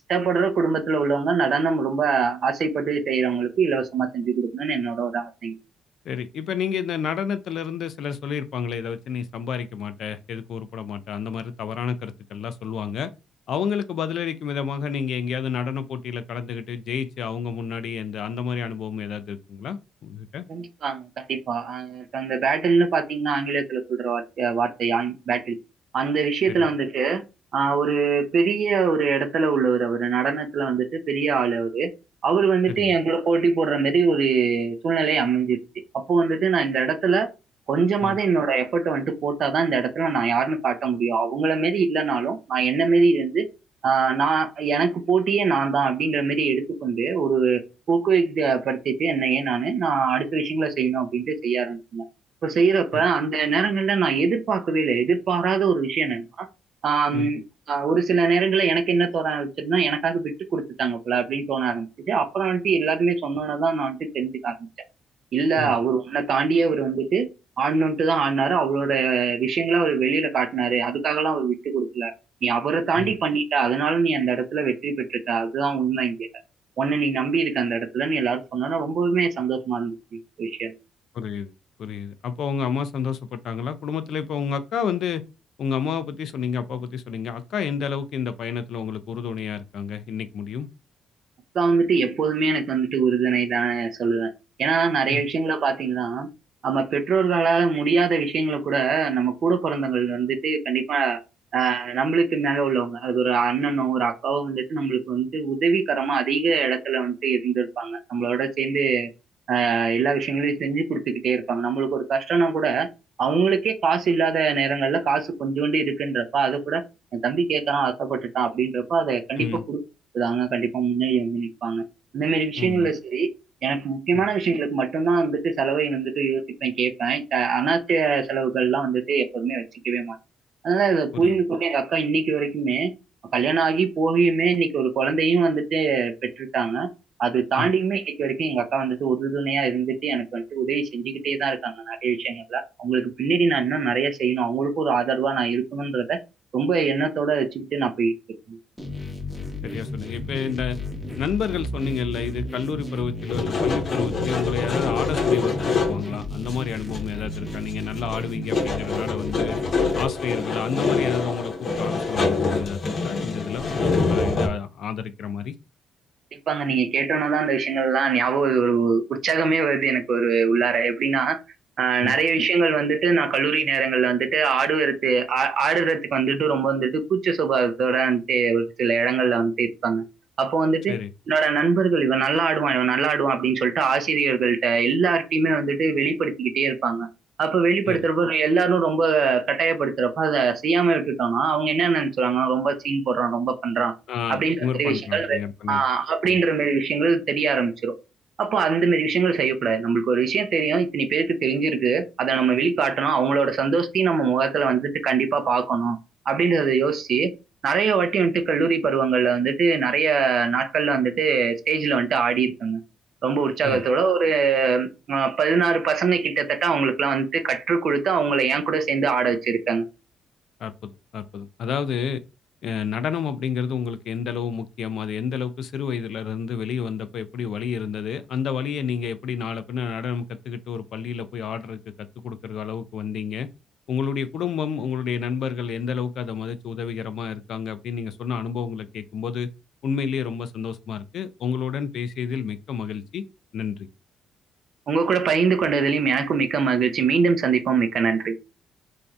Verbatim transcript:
கஷ்டப்படுற குடும்பத்துல உள்ளவங்க நடனம் ரொம்ப ஆசைப்பட்டு செய்றவங்களுக்கு இலவசமா செஞ்சு குடுக்கணும்னு என்னோட ஒரு ஆசைங்க. சரி. இப்ப நீங்க இந்த நடனத்திலிருந்து சிலர் சொல்லியிருப்பாங்களே, இத வச்சு நீ சம்பாரிக்க மாட்ட, எதுக்கும் உருப்பட மாட்ட, அந்த மாரி தவறான கருத்துக்கள்லாம் சொல்லுவாங்க. அவங்களுக்கு பதிலளிக்கும் விதமாக நீங்க எங்கேயாவது நடன போட்டியில கலந்துகிட்டு, ஜெயிச்சு அவங்க முன்னாடி அந்த அந்த மாரி அனுபவம் ஏதாவது இருக்குங்களா உங்ககிட்ட? கண்டிப்பாங்க, கண்டிப்பா. அ இப்ப அந்த பேட்டில்ன்னு பார்த்தீங்கன்னா, ஆங்கிலத்துல சொல்ற வார்த்தை வார்த்தை ஆங் பேட்டில். அந்த சரி, விஷயத்துல வந்துட்டு, அ ஒரு பெரிய ஒரு இடத்துல உள்ளவரு அவரு. நடனத்துல வந்துட்டு பெரிய ஆளு அவரு. அவரு வந்துட்டு சரிங்க. என் கூட போட்டி போடுற மாரி ஒரு சூழ்நிலை அமைஞ்சிருச்சு. அப்போ வந்துட்டு நான் இந்த இடத்துல ம். கொஞ்சமாவது என்னோட எஃபோர்ட்ட வந்துட்டு போட்டா தான் இந்த இடத்துல நான் யாருன்னு காட்ட முடியும். அவங்கள மாரி இல்லனாலும், நான் என்ன மாரி இருந்து, அ நான் எனக்கு போட்டியே நான் தான் அப்படின்ற மாரி எடுத்துக்கொண்டு, ஒரு ஊக்குவிக்கப்படுத்திட்டு என்னையே நானு, நான் அடுத்த விஷயங்கள செய்யணும் அப்டின்ட்டு செய்ய ஆரம்பிச்சேங்க. இப்ப செய்யறப்ப சரி, அந்த நேரங்கள்ல நான் எதிர்பார்க்கவே இல்ல. எதிர்பாராத ஒரு விஷயம் என்னன்னா, ஆம் ம். அ ஒரு சில நேரங்கள்ல எனக்கு என்ன தோண ஆரம்பிச்சதுன்னா, எனக்காக விட்டு குடுத்துட்டாங்க போல அப்டின்னு தோண ஆரம்பிச்சுச்சு. அப்புறம் வந்துட்டு எல்லாருமே சொன்னோன தான் நான் வந்துட்டு தெரிஞ்சுக்க ஆரம்பிச்சேன். இல்ல சரி, அவரு உன்ன தாண்டியே அவரு வந்துட்டு ஆடணுன்ட்டு தான் ஆடுனாரு. அவரோட விஷயங்கள அவரு வெளில காட்டுனாரு. அதுக்காகலாம் அவரு விட்டு குடுக்கல. நீ அவர தாண்டி ம். பண்ணிட்ட. அதனால நீ அந்த இடத்துல வெற்றி பெற்றுட்ட. அதுதான் உண்மை இங்க. உன்ன நீ நம்பி இருக்க அந்த இடத்துலன்னு எல்லாரும் சொன்னோனே ரொம்பவுமே சந்தோஷமா இருந்துச்சு இந்த விஷயம். புரியுது, புரியுது. அப்போ உங்க அம்மா சந்தோஷப்பட்டாங்களா? குடும்பத்தில இப்போ உங்க அக்கா வந்து உங்க அம்மாவ பத்தி சொன்னீங்க, அப்பா பத்தி சொன்னீங்க. அக்கா எந்த அளவுக்கு இந்த பயணத்தில உங்களுக்கு உறுதுணையா இருக்காங்க, இன்னைக்கு முடியும்? அக்கா வந்துட்டு எப்போதுமே எனக்கு வந்துட்டு உறுதுணை தான் சொல்லுவேன். ஏன்னா நெறைய ம். விஷயங்கள பார்த்தீங்கன்னா, நம்ம பெற்றோர்களால முடியாத விஷயங்கள கூட நம்ம கூட பொறந்தவங்கள் வந்துட்டு கண்டிப்பா அ நம்மளுக்கு மேல உள்ளவங்க. அது ஒரு அண்ணனோ, ஒரு அக்காவோ வந்துட்டு நம்மளுக்கு வந்துட்டு உதவிகரமா அதிக இடத்துல வந்துட்டு இருந்திருப்பாங்க. நம்மளோட சேர்ந்து எல்லா விஷயங்களையும் செஞ்சு குடுத்துக்கிட்டே இருப்பாங்க. நம்மளுக்கு ஒரு கஷ்டம்னா கூட, அவங்களுக்கே காசு இல்லாத நேரங்கள்ல காசு கொஞ்சோண்டு இருக்குன்றப்ப, அத கூட என் தம்பி கேட்கறான், ஆசைப்பட்டுட்டான் அப்படின்றப்ப, அத கண்டிப்பா ம். குடுக்குறதுக்கு கண்டிப்பா முன்னாடி வந்து நிப்பாங்க. இந்த மாரி உண்ம. விஷயங்கள்ல சரி, எனக்கு ம். முக்கியமான விஷயங்களுக்கு மட்டும் தான் வந்துட்டு செலவை வந்துட்டு யோசிப்பேன், கேட்பேன். க அனாவசிய செலவுகள்லாம் வந்துட்டு எப்போதுமே வச்சுக்கவே மாட்டேன். அதனால இத புரியுது. புரிந்து கொண்டு எங்க அக்கா இன்னைக்கு வரைக்குமே, கல்யாணம் ஆகி போகியுமே இன்னைக்கு ஒரு குழந்தையும் வந்துட்டு பெற்றுட்டாங்க. அது ம். தாண்டியுமே இன்னைக்கு வரைக்கும் எங்க அக்கா வந்துட்டு உறுதுணையா இருந்துட்டு, எனக்கு வந்துட்டு உதவி செஞ்சுக்கிட்டே தான் இருக்காங்க நெறைய விஷயங்கள்ல. அவங்களுக்கு பின்னாடி நான் இன்னும் நெறைய செய்யணும். அவங்களுக்கும் ஒரு ஆதரவா நான் இருக்கணும்ன்றத ரொம்ப எண்ணத்தோட வச்சுக்கிட்டு நான் போயிட்டு இருக்கேன். சரியா சொன்னீங்க. இப்ப இந்த நண்பர்கள் சொன்னீங்கல்ல, இது கல்லூரி பருவத்திலோ, இல்ல பள்ளி பருவத்திலயோ உங்கள யாராவது ஆட சொல்லி வற்புறுத்துவாங்களா? அந்த மாரி அனுபவம் ஏதாவது இருக்கா? நீங்க நல்லா ஆடுவீங்க அப்படிங்கிறதுனால வந்து ஆசிரியர்கள் அந்த மாரி ஏதாவது உங்கள கூப்பிட்டு ஆட சொன்ன அனுபவம் ஏதாவது இருக்கா? இந்த இதுல உங்கள இத ஆதரிக்கிற மாரி? கண்டிப்பாங்க. நீங்க கேட்டோன தான் அந்த விஷயங்கள்லாம் ஞாபகம் ஒரு உற்சாகமே வருது எனக்கு ஒரு உள்ளார. எப்படின்னா, அ ம். நெறைய விஷயங்கள் வந்துட்டு நான் கல்லூரி நேரங்கள்ல வந்துட்டு ஆடுவதற்கு ஆ ஆடுறதுக்கு வந்துட்டு ரொம்ப வந்துட்டு கூச்ச சுபாவத்தோட வந்துட்டு ஒரு சில இடங்கள்ல வந்துட்டு இருப்பாங்க. அப்போ வந்துட்டு சரி. என்னோட நண்பர்கள் இவன் நல்லா ஆடுவான், இவன் நல்லா ஆடுவான் அப்படின்னு சொல்லிட்டு ஆசிரியர்கள்ட்ட எல்லார்ட்டயுமே வந்துட்டு வெளிப்படுத்திக்கிட்டே இருப்பாங்க. அப்ப சரி. வெளிப்படுத்துறப்போ எல்லாரும் ரொம்ப கட்டாயப்படுத்துறப்ப அத செய்யாம விட்டுட்டோம்னா, அவங்க என்ன நெனச்சுருவாங்க, ரொம்ப சீன் போடுறான், ரொம்ப பண்றான் ஆ அப்படின்ற திமிரு மாரி பண்றான் விஷயங்கள் அப்படிங்கிற ஆ மாரி. அப்படின்ற மாரி விஷயங்கள் தெரிய ஆரம்பிச்சுரும். அப்போ அந்த மாரி விஷயங்கள் செய்யக்கூடாது. நம்மளுக்கு ஒரு விஷயம் தெரியும். இத்தனை பேருக்கு தெரிஞ்சிருக்கு. அத நம்ம வெளிக்காட்டணும். அவங்களோட சந்தோஷத்தையும் நம்ம முகத்துல வந்துட்டு கண்டிப்பா பார்க்கணும். அப்படின்றத யோசிச்சு, நெறைய வாட்டி வந்துட்டு கல்லூரி பருவங்கள்ல வந்துட்டு நெறைய நாட்கள்ல வந்துட்டு ஸ்டேஜ்ல வந்துட்டு ஆடியிருக்கேங்க. ரொம்ப சரி. உற்சாகத்தோட ஒரு அ பதினாறு பசங்க கிட்டத்தட்ட அவங்களுக்கெல்லாம் வந்துட்டு கற்றுக் குடுத்து, அவங்கள என் கூட சேர்ந்து ஆட வச்சிருக்கேங்க. அற்புதம், அற்புதம். அதாவது அ நடனம் அப்படிங்கிறது உங்களுக்கு எந்த அளவு முக்கியம்? அது எந்த அளவுக்கு சிறு வயதிலிருந்து வெளிய வந்தப்ப எப்படி வலி இருந்தது? அந்த வலிய நீங்க எப்படி நாள பின்ன நடனம் கத்துக்கிட்டு ஒரு பள்ளியில போய் ஆடுறதுக்கு கத்துக் குடுக்குற அளவுக்கு வந்தீங்க? உங்களுடைய குடும்பம், உங்களுடைய நண்பர்கள் எந்த அளவுக்கு அத மதிச்சு உதவிகரமா இருக்காங்க அப்படின்னு நீங்க சொன்ன அனுபவங்கள கேட்கும்போது, உண்மையிலேயே ரொம்ப சந்தோஷமா இருக்கு. உங்களுடன் பேசியதில் மிக்க மகிழ்ச்சி. நன்றி. உங்க கூட பகிர்ந்து கொண்டதிலும் எனக்கும் மிக்க மகிழ்ச்சி. மீண்டும் சந்திப்போம். மிக்க நன்றி.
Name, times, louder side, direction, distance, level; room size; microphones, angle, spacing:
voice 1, 0.1-5.5 20.5-25.6 25.9-27.2 27.5-31.9 32.2-35.6 35.9-37.3 37.7-43.4 43.8-47.6 47.9-52.0 52.4-56.5 56.8-57.4 57.7-64.5 65.3-67.3 67.6-72.1 72.4-76.3 76.8-80.0 80.4-80.7 91.5-94.3 94.6-96.3 96.6-101.2 101.5-109.1 109.5-112.9 113.2-116.8 117.1-119.8 120.1-121.8 122.1-123.3 123.6-130.2 130.6-132.9 133.3-136.9 137.2-146.2 146.5-148.1 148.5-148.6 166.3-171.4 171.8-180.0 180.4-180.9 181.3-187.1 187.4-193.9 194.3-195.4 195.7-197.9 198.4-206.0 206.3-207.3 207.6-212.8 213.2-219.8 244.9-248.3, right 5 dB, 60° right, 0.5 m, -23 dB
voice 2, 6.1-13.1 13.5-20.4 26.5-26.7 32.7-32.9 38.0-38.2 52.9-53.0 57.1-57.3 65.6-65.8 72.9-73.1 81.1-81.5 81.8-85.2 85.6-90.7 95.1-95.2 119.4-119.6 122.6-122.9 124.1-124.2 131.1-131.4 137.6-137.7 149.6-150.8 151.2-159.6 160.0-165.6 172.0-172.2 180.9-181.1 187.9-188.1 194.1-195.8 196.2-196.4 213.6-213.8 220.6-222.2 222.6-233.5 233.9-239.5 239.8-243.2 243.5-243.9, left 7 dB, 70° left, 0.3 m, -29 dB
sound 1, 148.8-160.1, left 2 dB, 5° left, 0.8 m, -33 dB
sound 2, 153.3-156.1 156.4-156.6 156.9-157.7 158.0-164.5, left 4 dB, 50° left, 0.8 m, -25 dB
3.1 x 2.6 x 2.3 m
cardioid pair, 90°, 0 cm